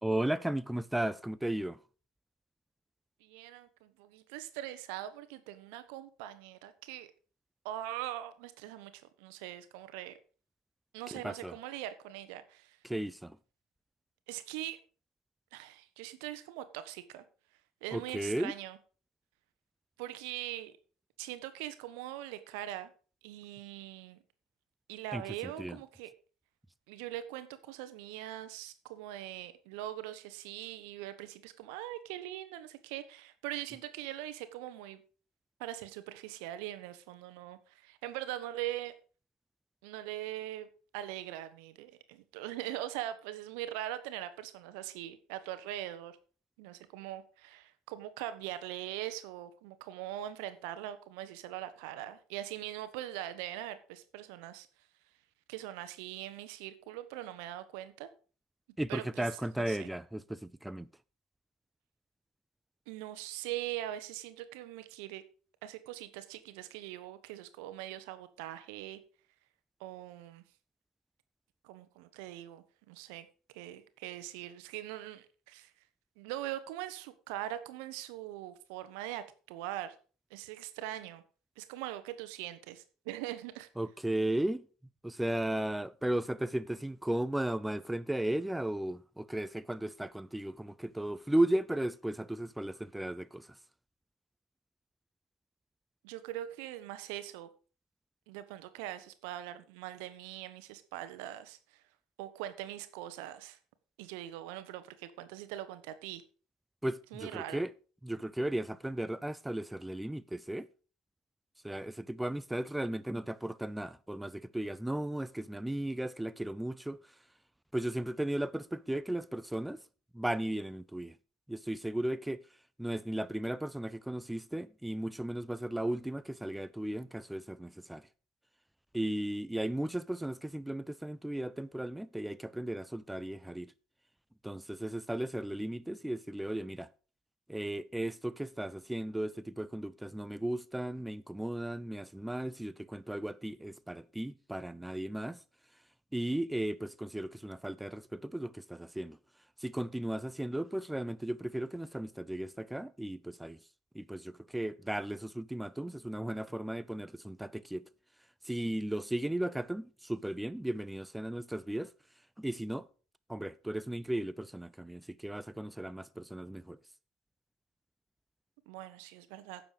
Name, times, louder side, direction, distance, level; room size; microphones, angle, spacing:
voice 1, 0.0-1.8 11.1-11.5 12.8-13.4 17.9-18.5 25.1-25.8 58.8-60.9 83.8-84.7 85.0-93.5 106.8-107.7 108.0-110.7 111.6-117.0 117.7-119.8 120.1-121.1 121.5-122.4 122.8-128.0 128.9-133.7 134.4-136.9 137.5-145.4 146.1-149.2 149.6-153.6 153.9-157.9 158.4-161.9 162.4-162.9 163.3-166.8, right 1 dB, 5° right, 0.4 m, -35 dB
voice 2, 3.2-7.1 7.6-10.2 10.9-12.8 14.3-14.8 15.5-17.2 17.8-18.8 20.0-20.7 21.2-22.9 23.2-24.2 24.9-26.1 26.9-35.0 35.6-38.9 39.8-46.2 46.6-54.7 55.5-58.1 58.9-59.3 59.6-59.9 62.9-65.2 65.6-69.0 69.8-70.4 71.6-73.3 73.5-75.7 76.2-79.9 80.3-81.2 81.6-83.7 96.0-97.5 98.3-101.6 102.2-103.6 104.0-106.2 107.1-107.6 168.7-169.6, right 13 dB, 70° right, 1.2 m, -42 dB
10.5 x 6.9 x 5.2 m
hypercardioid pair, 70°, 0 cm